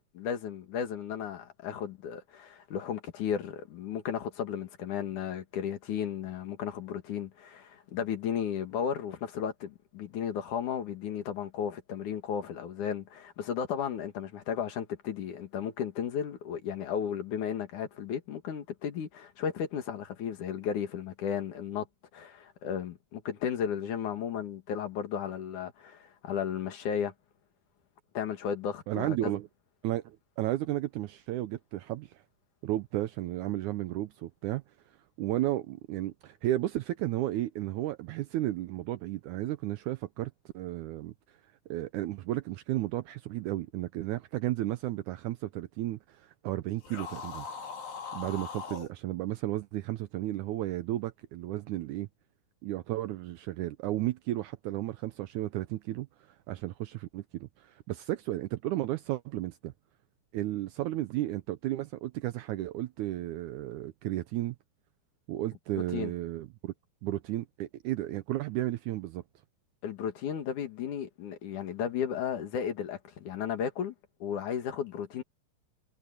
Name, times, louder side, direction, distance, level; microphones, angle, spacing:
voice 1, 0.1-21.8 22.1-27.1 28.1-29.3 65.9-66.1 69.8-73.9 74.2-75.2, left 8 dB, 65° left, 3.2 m, -34 dB
voice 2, 28.9-29.5 29.8-32.1 32.6-34.6 35.2-41.1 41.7-47.5 48.1-52.1 52.6-56.1 56.5-59.7 60.3-64.6 65.3-66.7 67.0-69.2, right 15 dB, 80° right, 1.9 m, -33 dB
sound 1, 46.8-48.9, left 5 dB, 80° left, 5.4 m, -40 dB
omnidirectional pair, 4.0 m